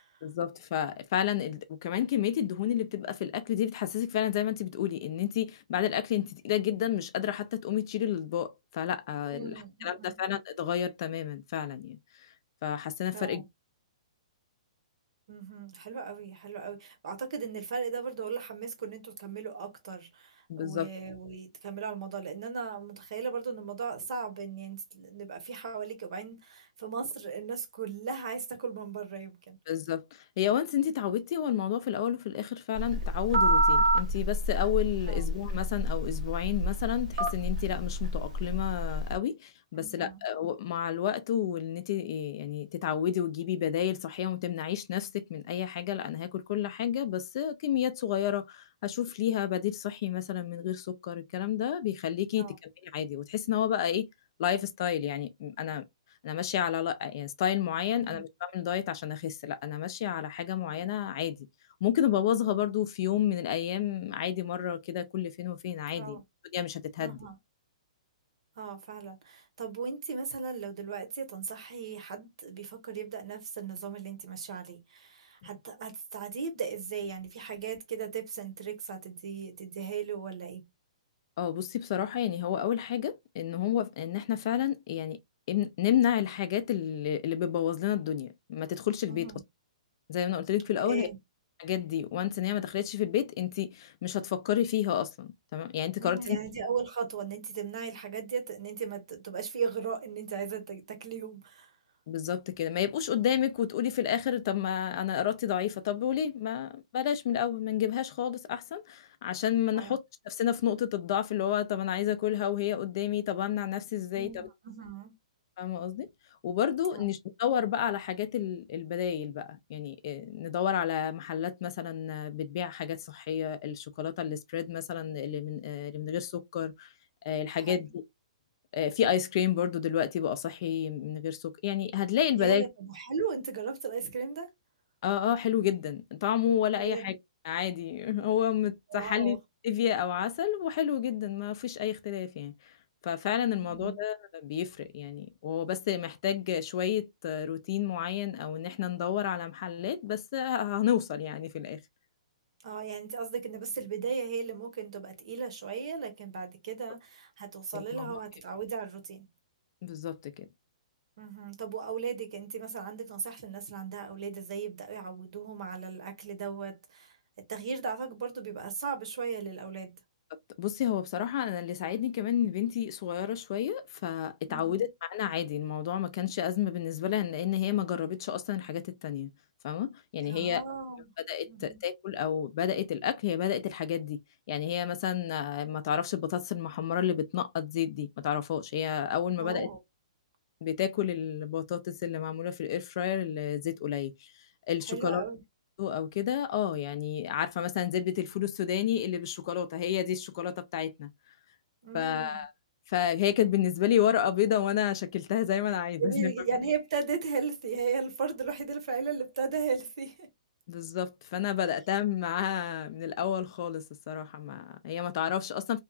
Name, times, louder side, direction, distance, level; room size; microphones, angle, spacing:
voice 1, 0.2-12.3 12.6-13.4 20.5-20.9 29.7-54.1 54.4-55.8 56.2-61.4 61.8-66.2 66.5-67.2 75.4-75.5 81.4-85.2 85.5-89.3 90.1-91.1 91.6-96.4 102.1-114.5 115.6-116.1 116.4-126.9 127.2-128.0 128.7-132.6 135.0-137.2 137.4-139.4 139.6-142.7 143.0-151.8 157.7-158.2 159.8-160.5 170.6-179.3 179.6-180.6 181.3-184.2 184.5-189.7 190.6-194.3 194.7-195.2 195.8-201.1 201.9-202.5 202.9-206.3 210.7-215.8, left 10 dB, 35° left, 0.3 m, -30 dB
voice 2, 9.3-10.2 13.1-13.4 15.3-29.6 35.1-35.2 39.8-40.2 52.4-52.5 57.9-58.2 65.9-66.2 67.0-67.3 68.6-80.6 89.1-89.4 90.8-91.2 96.0-101.7 109.7-109.9 114.1-115.1 116.9-117.0 127.7-127.9 132.4-134.5 136.8-137.1 138.9-139.4 143.6-144.0 152.6-159.3 161.2-167.1 167.5-169.9 174.5-174.9 180.2-181.1 181.5-181.8 189.4-189.8 194.9-195.4 201.8-202.4 206.0-210.3, right 6 dB, 50° right, 0.9 m, -36 dB
Telephone, 32.7-39.2, equal, 85° right, 1.0 m, -28 dB
2.7 x 2.2 x 2.3 m
hypercardioid pair, 170°, 4 cm